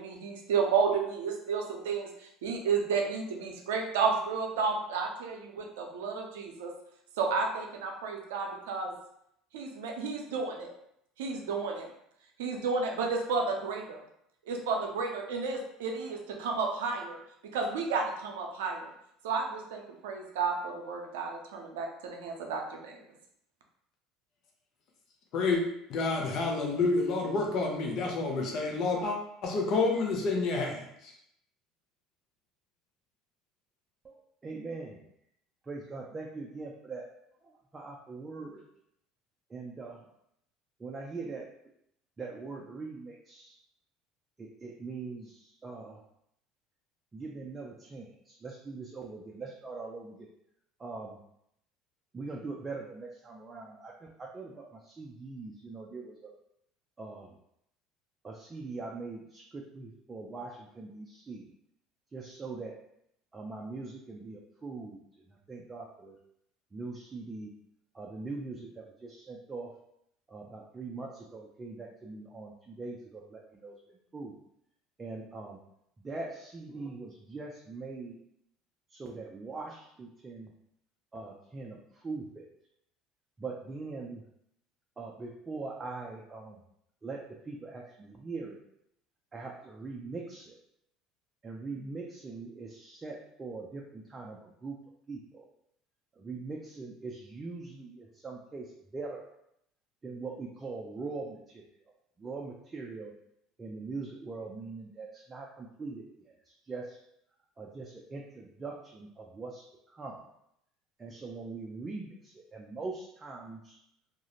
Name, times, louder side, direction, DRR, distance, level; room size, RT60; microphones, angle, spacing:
voice 1, 0.0-6.7 7.2-8.9 9.5-10.7 11.2-11.9 12.4-14.0 14.5-17.2 17.5-18.9 19.2-23.0, right 5 dB, 80° right, 2 dB, 0.5 m, -32 dB
voice 2, 25.9-29.2 29.4-31.1, left 3 dB, 55° left, 0 dB, 0.6 m, -29 dB
voice 3, 34.4-35.0 35.7-37.1 37.7-38.6 39.5-40.0 40.8-41.5 42.2-43.6 44.4-46.0 47.1-50.2 50.8-51.2 52.1-56.3 57.0-57.4 58.2-61.5 62.1-62.7 63.3-65.0 65.5-66.2 66.7-67.5 67.9-69.7 70.3-73.7 74.1-74.3 75.0-75.6 76.0-78.2 78.9-80.5 81.1-81.8 82.0-82.5 83.4-84.2 85.0-86.6 87.0-87.2 87.5-88.6 89.3-90.5 91.4-94.8 95.1-95.4 96.2-99.2 100.0-101.6 102.2-103.1 103.6-106.1 106.7-107.0 107.6-109.6 109.9-110.2 111.0-113.8, right 3 dB, 25° right, -1 dB, 0.4 m, -42 dB
2.4 x 2.1 x 2.9 m, 0.75 s
hypercardioid pair, 80°, 0 cm